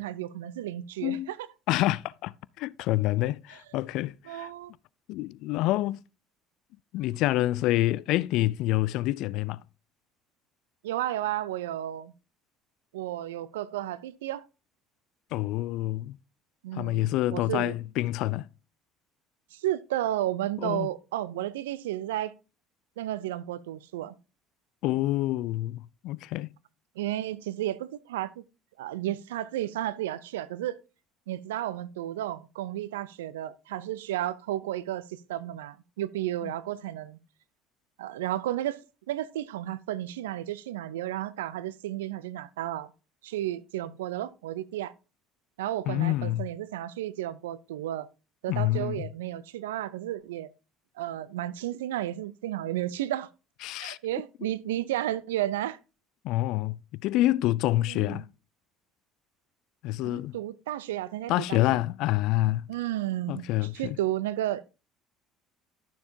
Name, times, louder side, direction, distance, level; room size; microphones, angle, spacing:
voice 1, 0.0-1.4 4.3-4.7 10.8-12.1 12.9-14.4 16.6-17.7 19.5-22.3 23.0-24.1 27.0-28.4 28.8-30.8 31.3-37.2 38.0-42.9 43.2-44.9 45.6-48.1 48.4-50.5 51.0-53.3 53.8-55.8 57.9-58.2 60.0-61.8 62.7-64.7, right 13 dB, 80° right, 0.5 m, -33 dB
voice 2, 1.0-1.3 1.7-2.3 2.6-4.5 5.1-6.0 6.9-9.6 15.3-16.2 16.7-18.5 20.6-20.9 24.8-26.5 36.4-36.5 45.9-46.5 48.5-49.1 53.6-54.0 54.4-54.5 56.2-58.2 59.8-60.4 61.3-62.6 63.3-64.0, left 16 dB, 65° left, 0.3 m, -27 dB
11.5 x 6.9 x 2.7 m
hypercardioid pair, 65°, 0 cm